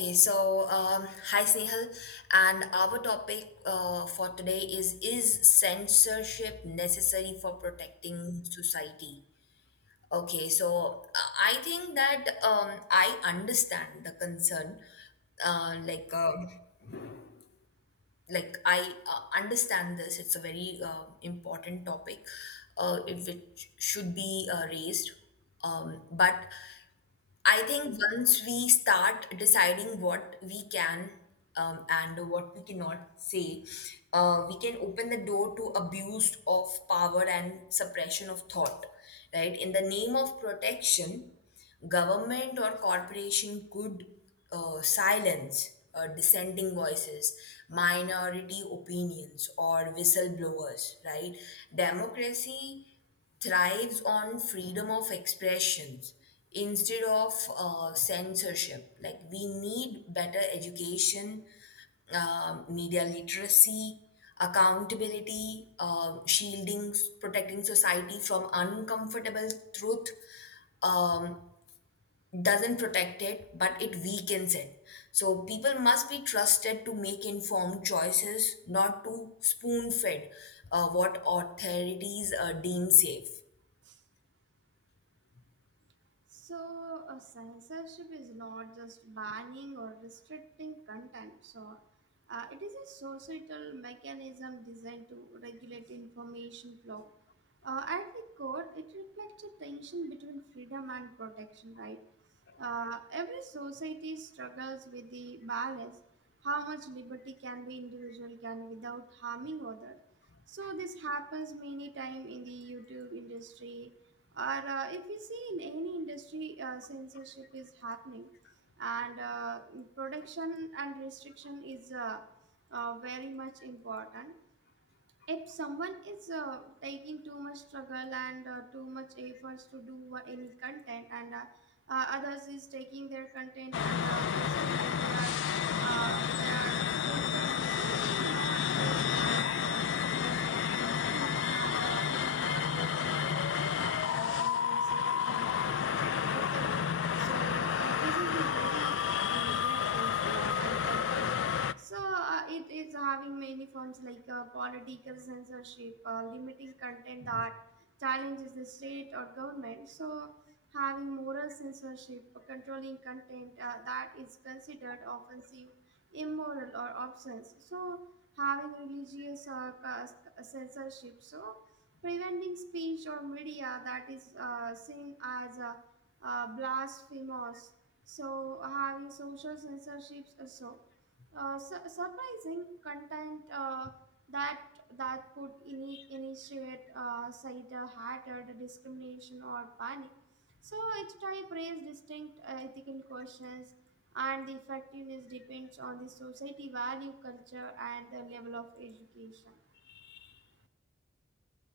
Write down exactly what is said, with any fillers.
Okay, so um, hi Snehal, and our topic uh, for today is Is censorship necessary for protecting society? Okay, so uh, I think that um, I understand the concern. Uh, like, um, like I uh, understand this. It's a very uh, important topic, uh, it, which should be uh, raised. Um, but I think once we start deciding what we can um, and what we cannot say, uh, we can open the door to abuse of power and suppression of thought. Right? In the name of protection, government or corporation could uh, silence uh, dissenting voices, minority opinions, or whistleblowers. Right? Democracy thrives on freedom of expressions instead of uh, censorship. Like we need better education, um, media literacy, accountability, um, shielding, protecting society from uncomfortable truth. Um, doesn't protect it, but it weakens it. So people must be trusted to make informed choices, not to spoon fed uh, what authorities uh, deem safe. So, a censorship is not just banning or restricting content. So, uh, it is a societal mechanism designed to regulate information flow. Uh, at the core, it reflects a tension between freedom and protection, right? Uh, every society struggles with the balance. How much liberty can be individual can without harming others. So this happens many time in the YouTube industry, or uh, if you see in any industry, uh, censorship is happening, and uh, production and restriction is uh, uh, very much important. If someone is uh, taking too much struggle and uh, too much efforts to do uh, any content, and uh, uh, others is taking their content and uh, basically they are uh, they are censoring the same thing, and uh, just uh, they are not uh, making the same content uh, in any same uh, totally. So uh, this is the very uh, major important thing. So uh, it is having many forms like uh, political censorship, uh, limiting content that challenges the state or government. So having moral censorship, uh, controlling content uh, that is considered offensive, immoral, or obscene. So having religious uh, cas- censorship. So preventing speech or media that is uh, seen as uh, uh, blasphemous. So having social censorships also, uh, su- surprising content uh, that that could ini- initiate uh, cite a hatred, discrimination, or panic. So each type raise distinct uh, ethical questions, and the effectiveness depends on the society value, culture, and the level of education.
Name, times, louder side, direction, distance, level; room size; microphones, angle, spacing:
voice 1, 0.0-9.2 10.1-15.1 15.4-17.3 18.3-25.1 25.6-26.8 27.4-31.1 31.5-41.3 41.8-44.1 44.5-45.7 45.9-52.8 53.4-56.1 56.5-61.7 62.1-64.0 64.4-71.4 72.3-83.3 185.9-186.0 200.1-200.2, left 6 dB, 60° left, 0.6 m, -30 dB
voice 2, 86.3-91.8 92.3-97.0 97.6-102.0 102.6-105.9 106.4-110.0 110.5-113.9 114.3-118.3 118.8-122.2 122.7-124.3 125.3-131.5 131.9-135.4 135.8-139.8 140.1-140.6 141.1-143.3 143.8-146.8 147.2-151.3 151.8-157.5 158.0-160.3 160.7-162.2 162.5-165.7 166.1-167.4 167.7-168.0 168.4-170.1 170.4-171.6 172.0-175.8 176.2-177.7 178.1-180.8 181.3-183.9 184.3-184.6 184.9-190.1 190.7-193.7 194.1-199.3, right 4 dB, 85° right, 0.9 m, -40 dB
sound 1, 133.7-151.7, left 8 dB, 90° left, 0.4 m, -30 dB
15.5 x 8.3 x 4.2 m
head